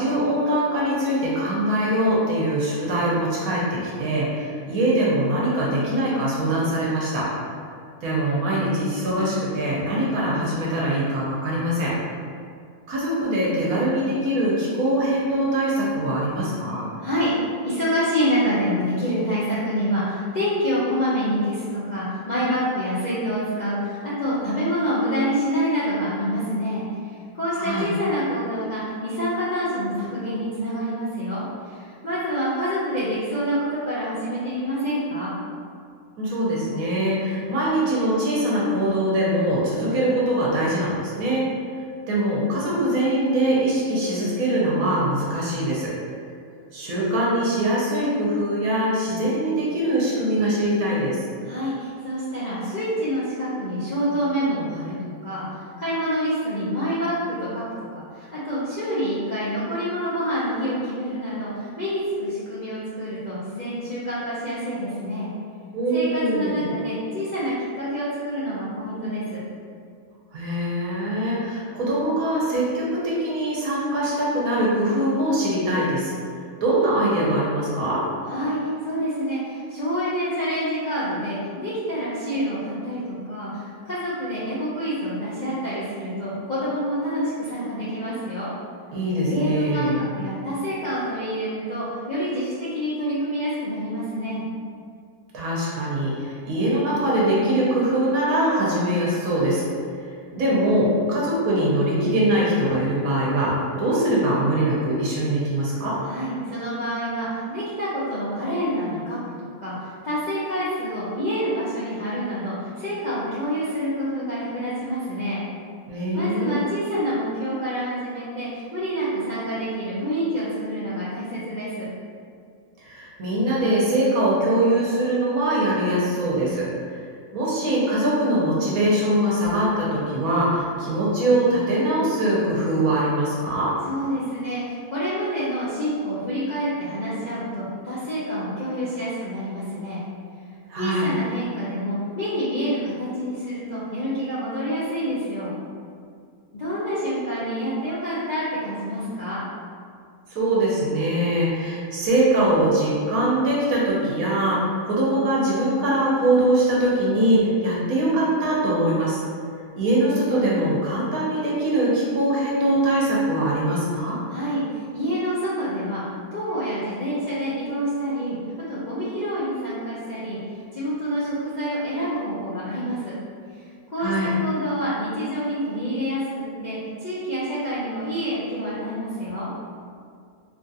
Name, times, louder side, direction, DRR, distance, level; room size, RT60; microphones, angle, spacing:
voice 1, 0.0-7.3 8.0-11.9 12.9-16.9 27.6-27.9 36.2-41.4 42.1-45.9 46.7-51.2 65.7-66.7 70.3-76.1 76.6-78.0 88.9-90.0 95.3-99.6 100.3-106.0 115.9-116.6 122.8-126.7 127.3-133.7 140.7-141.1 150.3-159.2 159.7-164.2 174.0-174.3, right 1 dB, 80° right, -6 dB, 1.2 m, -22 dB
voice 2, 17.0-17.3 17.6-35.3 51.4-57.6 57.9-65.3 65.9-69.4 78.2-88.5 89.2-94.4 106.0-115.4 116.1-121.9 133.9-140.0 140.8-145.6 146.5-149.4 164.3-166.0 166.3-168.4 168.7-170.4 170.7-173.1 173.9-179.5, equal, 55° left, -11 dB, 0.5 m, -27 dB
3.2 x 2.4 x 2.7 m, 2.3 s
omnidirectional pair, 1.5 m